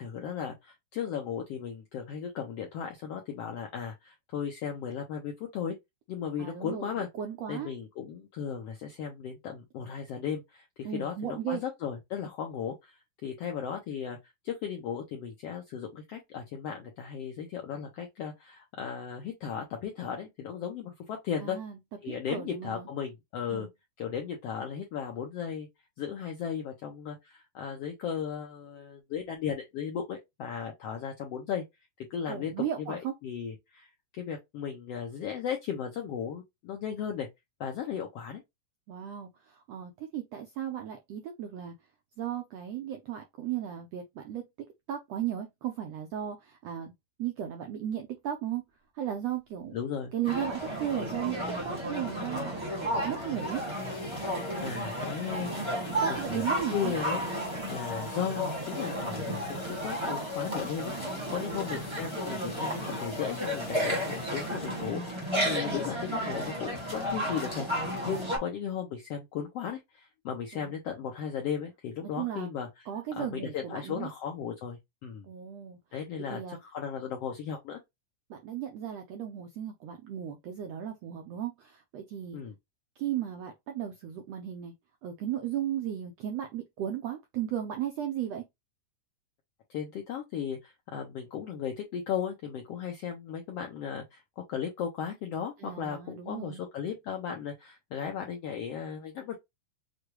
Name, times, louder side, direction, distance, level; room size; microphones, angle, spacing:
voice 1, 0.0-5.7 6.1-7.1 7.5-21.6 22.0-23.7 24.0-25.7 26.0-31.6 32.0-32.5 32.8-37.3 37.6-38.4 49.7-50.1 54.6-57.2 57.7-67.6 68.0-72.9 73.2-75.3 75.9-77.8 82.3-82.5 89.7-99.4, left 8 dB, 75° left, 1.4 m, -36 dB
voice 2, 6.4-7.7 10.8-11.6 21.4-21.8 22.1-22.9 23.5-23.7 32.3-33.1 38.9-41.7 42.2-44.4 44.9-46.9 47.2-48.6 48.9-49.8 50.1-53.6 56.0-56.9 61.4-61.6 70.5-70.7 72.2-72.5 72.9-74.1 75.2-75.8 76.3-76.6 78.3-82.4 83.0-84.7 85.0-88.4 95.6-96.6, right 10 dB, 80° right, 1.5 m, -35 dB
sound 1, 49.3-49.4 50.1-50.2 51.1-67.1, left 4 dB, 40° left, 1.2 m, -51 dB
sound 2, 50.2-68.4, equal, 15° right, 0.8 m, -33 dB
6.4 x 2.3 x 3.1 m
omnidirectional pair, 3.9 m